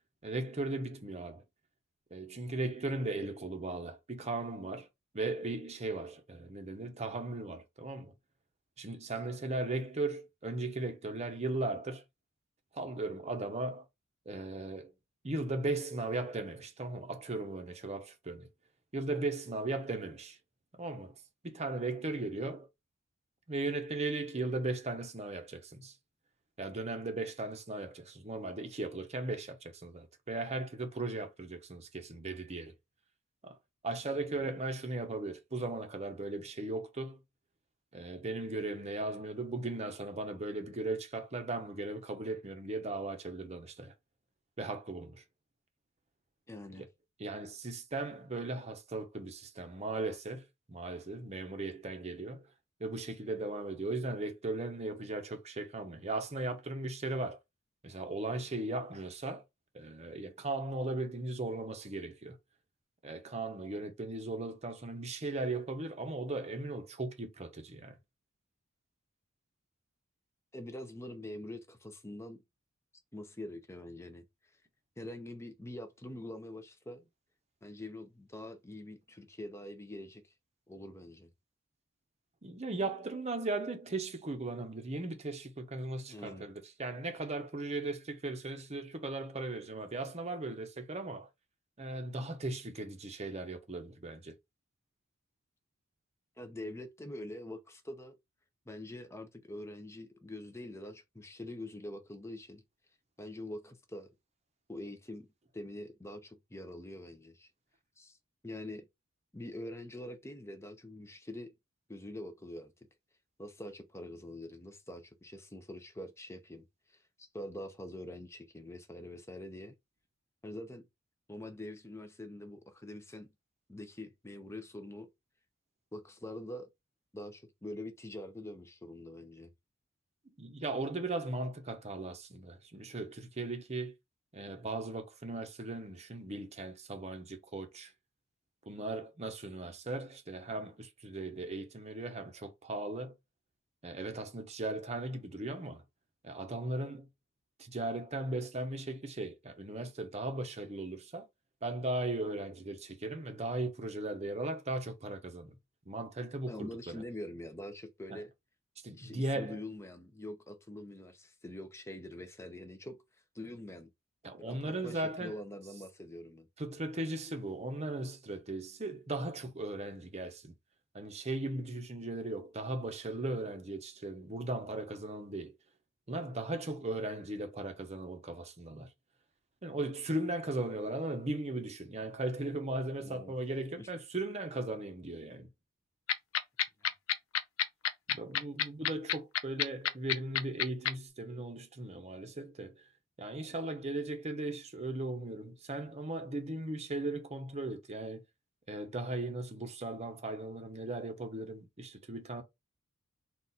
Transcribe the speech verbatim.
E, rektörde bitmiyor abi. E, çünkü rektörün de eli kolu bağlı. Bir kanun var ve bir şey var. E, ne denir? Tahammül var. Tamam mı? Şimdi sen mesela rektör, önceki rektörler yıllardır sallıyorum adama e, yılda beş sınav yap dememiş. Tamam mı? Atıyorum örneği, çok absürt bir örneği. Yılda beş sınav yap dememiş. Tamam mı? Bir tane rektör geliyor ve yönetmeliğe diyor ki yılda beş tane sınav yapacaksınız. Ya dönemde beş tane sınav yapacaksınız. Normalde iki yapılırken beş yapacaksınız artık. Veya herkese proje yaptıracaksınız kesin dedi diyelim. Aşağıdaki öğretmen şunu yapabilir. Bu zamana kadar böyle bir şey yoktu. Benim görevimde yazmıyordu. Bugünden sonra bana böyle bir görev çıkarttılar. Ben bu görevi kabul etmiyorum diye dava açabilir Danıştay'a. Ve haklı bulunur. Yani. Yani sistem böyle hastalıklı bir sistem. Maalesef, maalesef memuriyetten geliyor. Ve bu şekilde devam ediyor. O yüzden rektörlerin de yapacağı çok bir şey kalmıyor. Ya aslında yaptırım güçleri var. Mesela olan şeyi yapmıyorsa e, ya kanunu olabildiğince zorlaması gerekiyor. E, kanunu, yönetmeliği zorladıktan sonra bir şeyler yapabilir ama o da emin ol çok yıpratıcı yani. E biraz bunların memuriyet kafasından çıkması gerekiyor bence. Hani herhangi bir, bir yaptırım uygulamaya başlasa bence emin ol daha iyi bir Türkiye, daha iyi bir gelecek olur bence. Ya yaptırımdan ziyade teşvik uygulanabilir. Yeni bir teşvik mekanizması çıkartabilir. Hmm. Yani ne kadar projeye destek verirseniz size şu kadar para vereceğim abi. Aslında var böyle destekler ama e, daha teşvik edici şeyler yapılabilir bence. Ya devlette böyle, vakıfta da bence artık öğrenci gözü değil de daha çok müşteri gözüyle bakıldığı için bence vakıf da bu eğitim sistemini daha çok yaralıyor bence. Yani bir öğrenci olarak değil de daha çok müşteri gözüyle bakılıyor artık. Nasıl daha çok para kazanabilirim? Nasıl daha çok işte sınıfları şu kadar şey yapayım? Şu kadar daha fazla öğrenci çekeyim vesaire vesaire diye. Yani zaten normal devlet üniversitelerinde bu akademisyendeki memuriyet sorunu vakıflarda da daha çok böyle bir ticarete dönmüş durumda bence. Ya orada biraz mantık hatalı aslında. Şimdi şöyle Türkiye'deki e, bazı vakıf üniversitelerini düşün. Bilkent, Sabancı, Koç. Bunlar nasıl üniversiteler? İşte hem üst düzeyde eğitim veriyor hem çok pahalı. E, evet aslında ticarethane gibi duruyor ama e, adamların ticaretten beslenme şekli şey. Yani üniversite daha başarılı olursa ben daha iyi öğrencileri çekerim ve daha iyi projelerde yer alarak daha çok para kazanırım. Mantalite bu Ben onları kurdukları. için demiyorum ya. Daha çok Heh. böyle İşte işte ismi diğer duyulmayan, yok atılım üniversitesidir, yok şeydir vesaire. Yani çok duyulmayan, ya onların apartman şeklinde zaten olanlardan bahsediyorum ben. stratejisi bu. Onların stratejisi daha çok öğrenci gelsin. Hani şey gibi bir düşünceleri yok. Daha başarılı öğrenci yetiştirelim. Buradan para kazanalım değil. Bunlar daha çok öğrenciyle para kazanalım kafasındalar. Yani o sürümden kazanıyorlar anladın mı? BİM gibi düşün. Yani kaliteli bir malzeme Hmm. satmama gerek yok. Ben sürümden kazanayım diyor yani. Bu, bu, bu da çok böyle verimli bir eğitim sistemini oluşturmuyor maalesef de. Yani inşallah gelecekte değişir. Öyle umuyorum. Sen ama dediğim gibi şeyleri kontrol et. Yani e, daha iyi nasıl burslardan faydalanırım, neler yapabilirim. İşte TÜBİTAK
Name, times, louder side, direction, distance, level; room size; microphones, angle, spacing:
voice 1, 0.2-1.4 2.1-4.9 5.1-8.1 8.8-12.0 12.7-13.9 14.3-14.9 15.2-18.5 18.9-20.4 20.8-21.1 21.4-22.7 23.5-25.9 26.6-32.7 33.4-33.6 33.8-37.2 37.9-43.9 44.6-45.2 47.2-52.4 52.8-57.4 57.8-59.4 59.7-62.4 63.0-67.9 82.4-91.3 91.8-94.3 130.4-133.9 134.3-137.9 138.7-143.1 143.8-145.8 146.2-147.1 147.6-151.3 151.6-155.6 155.9-157.0 158.1-158.2 158.8-159.6 164.2-165.4 166.6-170.5 170.9-175.5 176.1-178.9 179.6-185.5 188.1-192.7 193.2-198.2 198.7-202.4, right 2 dB, 30° right, 0.7 m, -37 dB
voice 2, 46.5-46.9 70.5-72.4 73.1-74.2 75.0-77.1 77.6-80.3 80.7-81.3 86.1-86.5 96.4-98.1 98.7-102.6 103.2-104.1 104.7-105.3 105.5-107.5 108.0-108.2 108.4-108.9 109.3-111.5 111.9-112.7 113.4-119.7 120.4-120.8 121.3-123.3 123.7-125.1 125.9-126.7 127.1-129.5 156.5-158.3 158.9-163.0 163.3-163.9 164.4-166.5 183.0-183.3 183.8-183.9, left 1 dB, 15° left, 0.6 m, -45 dB
sound 1, 186.1-190.9, left 9 dB, 75° left, 0.5 m, -28 dB
4.0 x 2.4 x 4.0 m
head